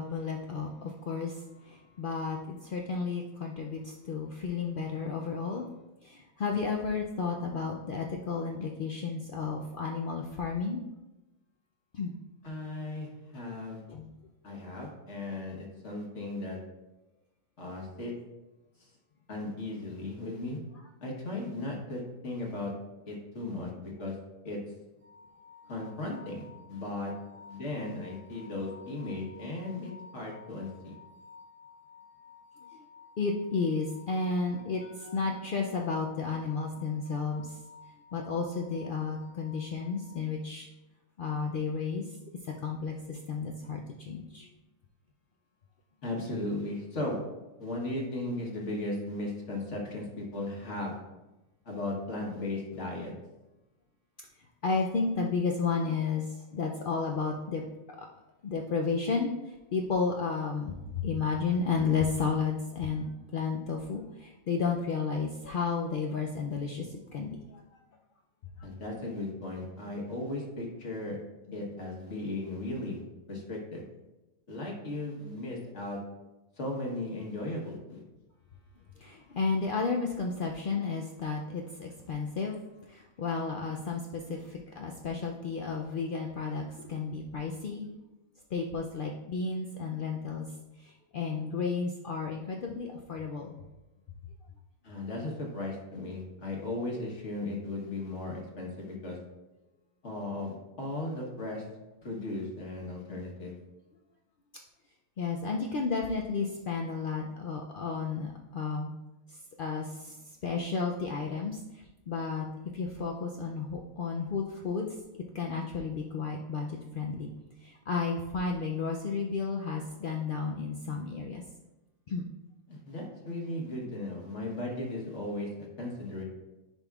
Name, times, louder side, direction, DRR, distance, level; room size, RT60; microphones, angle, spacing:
voice 1, 0.0-5.7 6.0-10.8 11.9-12.1 13.9-14.1 33.2-37.6 38.1-40.7 41.2-42.2 42.4-44.5 54.6-57.6 57.9-58.1 58.4-63.1 63.3-67.6 68.6-68.7 71.5-71.6 79.0-82.6 82.9-87.9 88.5-90.5 90.8-93.6 105.2-108.9 109.3-112.4 112.7-117.3 117.6-121.4 122.1-122.3, left 5 dB, 75° left, 1 dB, 0.5 m, -32 dB
voice 2, 12.4-13.8 14.4-16.6 17.6-18.1 18.8-18.9 19.3-20.6 21.0-22.7 23.1-24.1 24.4-24.6 25.7-27.1 27.5-30.9 46.0-47.2 47.6-51.0 51.6-53.1 68.6-71.2 71.5-73.0 73.3-73.8 74.5-76.0 76.6-78.0 94.8-99.2 100.0-101.6 102.0-103.5 122.7-126.2, left 2 dB, 55° left, -1 dB, 1.5 m, -36 dB
sound 1, 25.0-40.2, left 6 dB, 90° right, 2.8 m, -54 dB
10.0 x 5.2 x 2.4 m, 1.0 s
omnidirectional pair, 1.5 m